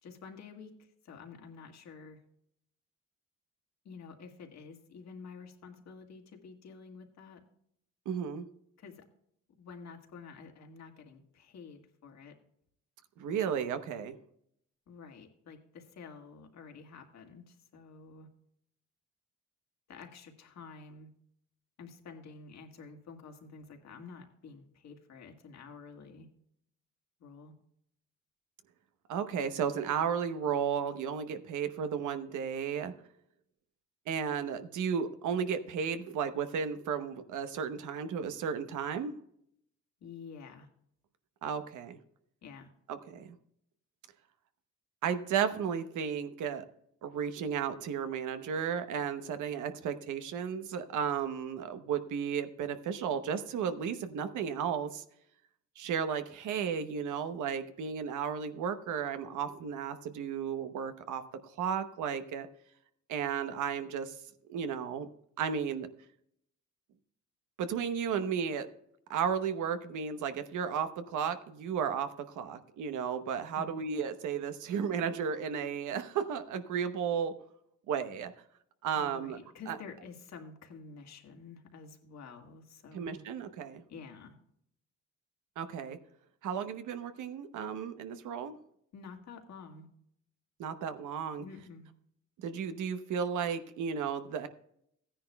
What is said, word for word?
just one day a week. So I'm I'm not sure, you know, if it is even my responsibility to be dealing with that. Mhm. Because when that's going on, I, I'm not getting paid for it. Really? Okay. Right. Like the sale already happened. So the extra time I'm spending answering phone calls and things like that, I'm not being paid for it. It's an hourly role. Okay, so it's an hourly role, you only get paid for the one day, and do you only get paid, like, within from a certain time to a certain time? Yeah. Okay, Yeah. okay. I definitely think, uh, reaching out to your manager and setting expectations, um, would be beneficial just to at least, if nothing else, share like, "Hey, you know, like being an hourly worker, I'm often asked to do work off the clock, like, uh, and I'm just, you know, I mean, between you and me, hourly work means like if you're off the clock, you are off the clock, you know, but how do Mhm. we uh, say this to your manager in a agreeable way? Um, Right. Because uh, there is some commission as well. So, commission? Okay. yeah, Okay. How long have you been working um in this role? not that long. Not that long. Mm-mm. Did you do you feel like, you know, the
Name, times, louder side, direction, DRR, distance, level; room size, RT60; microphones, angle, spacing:
voice 1, 0.0-2.2 3.8-7.4 8.8-9.0 9.6-12.4 14.9-18.3 19.9-21.1 21.8-26.3 27.2-27.5 40.0-40.7 42.4-42.7 73.6-74.0 78.9-83.2 83.9-84.4 88.9-89.9 91.4-91.9, left 5 dB, 60° left, 3 dB, 1.9 m, -49 dB
voice 2, 8.1-8.5 13.2-14.2 29.1-32.9 34.1-39.2 41.4-42.0 42.9-43.4 45.0-46.7 47.0-55.0 55.8-62.5 63.1-64.2 64.5-65.1 65.4-65.9 67.6-68.7 69.1-77.3 77.9-78.3 78.8-79.4 79.7-79.8 82.9-83.8 85.6-86.0 86.4-88.5 90.6-91.4 92.4-94.5, right 7 dB, 80° right, 10 dB, 1.0 m, -34 dB
15.5 x 10.0 x 2.3 m, 0.71 s
cardioid pair, 90°, 30 cm